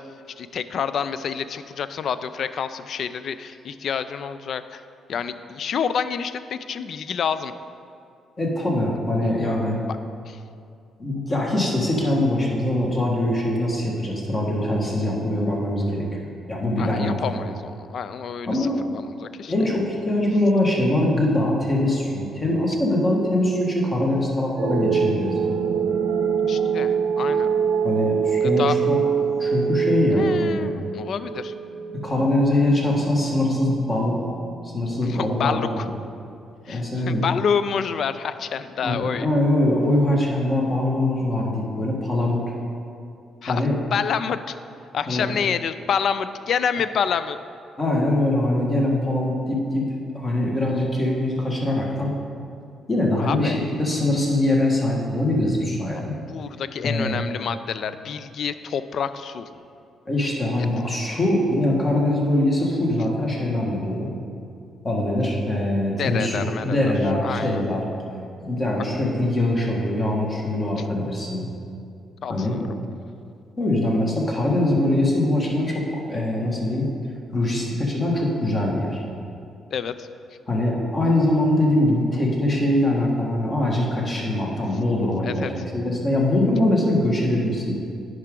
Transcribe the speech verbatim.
İşte tekrardan mesela iletişim kuracaksın, radyo frekanslı bir şeyleri ihtiyacın olacak. Yani işi oradan genişletmek için bilgi lazım. E tabii hani yani bak. Ya hiç değilse kendi başımıza radyo yürüyüşü nasıl yapacağız? Radyo telsiz yapmayı öğrenmemiz gerekiyor. Ya bu bir yani yapamayız onu. Yani o öyle ama sıfırdan olacak işte. En çok ihtiyacımız olan şey var gıda, temiz su. Tem, aslında gıda, temiz su için Karadeniz taraflara geçebiliriz. İşte aynen. Hani gıda. Çünkü şey ya. Hmm, olabilir. Karadeniz'e geçersen sınırsız balık, sınırsız balık. Balık. Balığımız var haçanda öyle. Öyle, o haçanda balığımız var deyip böyle palamut. Hani, palamut. Akşam evet. Ne yeriz? Palamut. Gene mi palamut? Aynen öyle hani gene palamut deyip deyip hani birazcık keyfimizi kaçıraraktan yine de hani bir şekilde sınırsız bir yere sahip olabiliriz bu sayede. Buradaki en evet. önemli maddeler bilgi, toprak, su. İşte hani bak su, yani Karadeniz bölgesi full zaten şeyden dolu. Adı nedir? Ee, dereler, mereler. Dereler, şeyler. Yani sürekli yağış oluyor, yağmur suyunu atabilirsin. Katılıyorum. Hani, o yüzden mesela Karadeniz bölgesi bu açıdan çok, e, nasıl diyeyim, lojistik açıdan çok güzel bir yer. Evet. Hani aynı zamanda dediğim gibi tekne şeyiyle alakalı, hani acil kaçışın var, tam Bodrum'a. Evet. Mesela ya Bodrum'a mesela göç edebilirsin.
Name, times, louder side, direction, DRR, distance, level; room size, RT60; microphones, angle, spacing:
voice 1, 0.4-4.8 5.1-7.5 9.9-10.0 10.3-10.4 16.8-19.5 26.5-27.5 28.6-28.8 30.1-31.5 35.0-35.9 36.7-39.3 43.4-43.6 43.9-44.6 44.9-47.4 53.2-53.6 56.2-59.5 66.0-66.9 67.2-67.6 70.8-70.9 72.2-72.7 79.7-80.1 85.2-85.6, left 7 dB, 60° left, 12 dB, 0.3 m, -28 dB
voice 2, 8.4-9.8 11.0-16.1 16.5-17.4 18.5-18.8 19.5-25.4 27.8-29.1 29.4-30.7 32.0-34.3 34.7-35.9 36.7-37.2 38.8-42.4 43.5-43.7 45.1-45.3 47.8-49.9 50.1-52.1 52.9-56.1 56.8-57.2 60.0-64.1 64.8-67.8 68.5-71.5 72.3-72.6 73.6-76.9 77.3-79.0 80.5-87.7, left 1 dB, 30° left, -2 dB, 1.6 m, -22 dB
sound 1, 24.6-35.6, right 6 dB, 85° right, 0.5 m, -25 dB
10.0 x 4.8 x 3.8 m, 2.5 s
cardioid pair, 90°, 0 cm